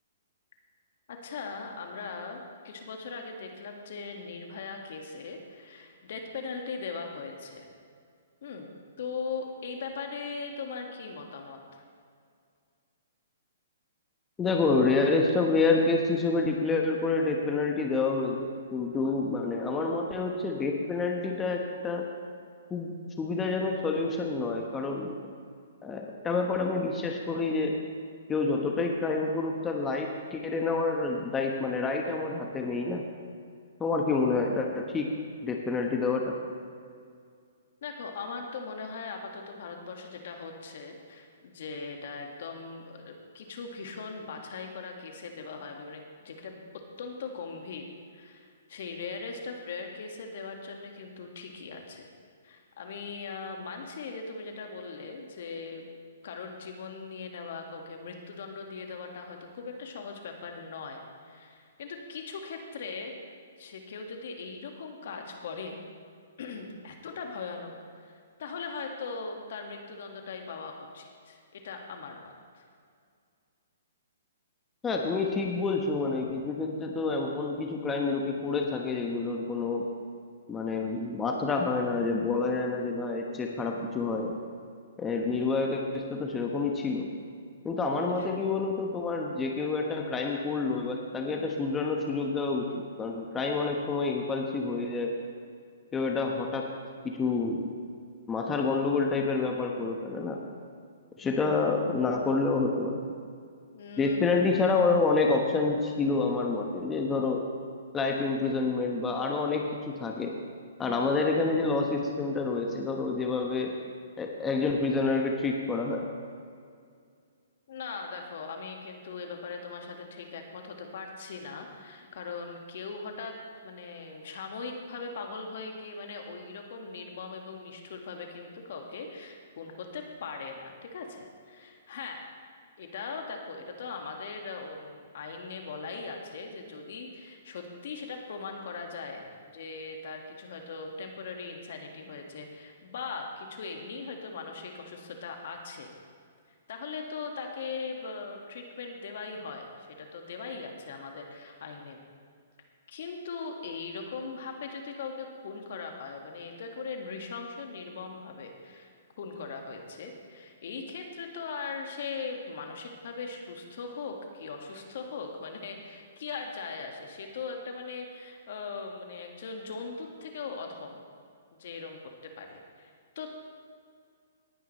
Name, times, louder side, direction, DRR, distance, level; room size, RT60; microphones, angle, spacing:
voice 1, 1.1-7.7 8.4-8.7 9.0-11.8 37.8-47.9 48.1-52.1 52.4-55.9 56.2-63.1 63.6-65.8 66.4-67.7 68.0-72.7 88.1-88.3 103.7-104.4 117.7-123.4 123.6-132.2 132.8-145.9 146.7-152.0 152.9-158.9 159.2-171.0 171.6-172.0 172.4-173.5, left 4 dB, 60° left, 3 dB, 1.8 m, -40 dB
voice 2, 14.4-22.1 22.7-25.2 25.8-27.8 28.3-33.0 33.8-35.1 35.4-36.4 74.8-79.8 80.5-84.3 85.0-87.1 87.6-95.1 95.9-96.7 97.0-97.6 98.3-100.4 101.2-103.0 104.0-107.5 107.9-110.3 110.8-113.7 114.2-116.1, left 3 dB, 15° left, 1 dB, 1.2 m, -28 dB
18.5 x 10.0 x 3.2 m, 2.2 s
hypercardioid pair, 130°, 0 cm